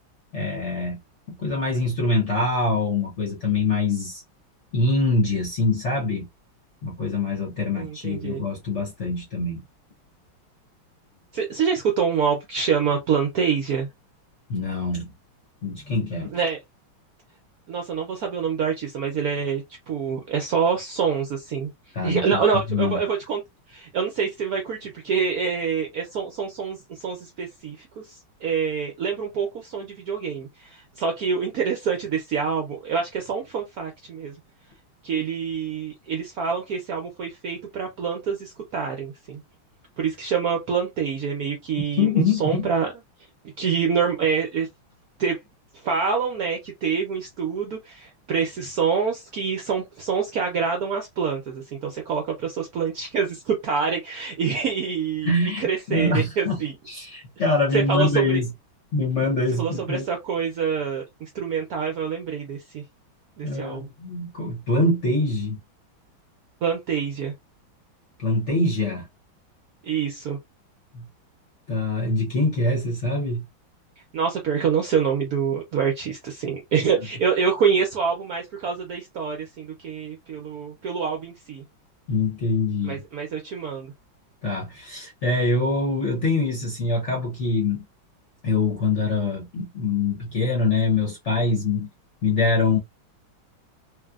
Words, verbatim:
Uma coisa mais instrumental, uma coisa também mais indie, assim, sabe? Uma coisa mais alternativa, eu Entendi. gosto bastante também. Você você já escutou um álbum que chama Plantasia? Não, de quem que é? É, nossa, eu não vou saber o nome do artista, mas ele é tipo, é só sons assim. Tá, deixa eu Não, não, eu vou, eu vou te contar. Eu não sei se você vai curtir, porque é, é- são, são sons, sons específicos. É, lembra um pouco o som de videogame. Só que o interessante desse álbum, eu acho que é só um fun fact mesmo, que ele, eles falam que esse álbum foi feito para plantas escutarem, assim. Por isso que chama Plantage, é meio que um som para que norm- é, é, te- falam, né, que teve um estudo para esses sons que são sons que agradam as plantas, assim. Então você coloca para suas plantinhas escutarem e, e crescerem, assim. Cara, me Você falou manda sobre isso. Me manda você isso. falou sobre essa coisa instrumental, eu lembrei desse desse álbum. Plantage. Plantasia. Plantasia? Isso. Tá, de quem que é, você sabe? Nossa, pior que eu não sei o nome do, do artista, assim. Eu, eu conheço o álbum mais por causa da história, assim, do que pelo, pelo álbum em si. Entendi. Mas, mas eu te mando. Tá. É, eu, eu tenho isso, assim, eu acabo que eu, quando era hum, pequeno, né, meus pais me deram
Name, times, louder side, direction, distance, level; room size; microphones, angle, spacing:
voice 1, 0.3-1.0 1.3-4.2 4.7-6.3 6.8-9.6 14.5-15.1 15.6-16.3 21.9-22.4 22.7-23.0 42.0-42.7 55.2-56.6 56.9-58.5 58.9-60.0 63.4-65.6 68.2-69.1 70.9-71.0 71.7-73.4 77.0-77.1 82.1-83.0 84.4-87.8 88.4-91.9 92.2-92.8, left 3 dB, 50° left, 0.9 m, -24 dB
voice 2, 7.7-8.4 11.3-13.9 16.3-16.6 17.7-21.7 22.0-23.4 23.7-34.3 35.0-39.4 40.0-42.9 43.6-44.7 45.2-45.4 45.7-55.3 55.6-56.8 57.7-58.4 59.6-62.8 63.4-63.9 66.6-67.3 69.8-70.4 74.1-81.6 82.8-83.9, right 6 dB, 70° right, 0.9 m, -26 dB
3.2 x 2.7 x 2.4 m
omnidirectional pair, 2.2 m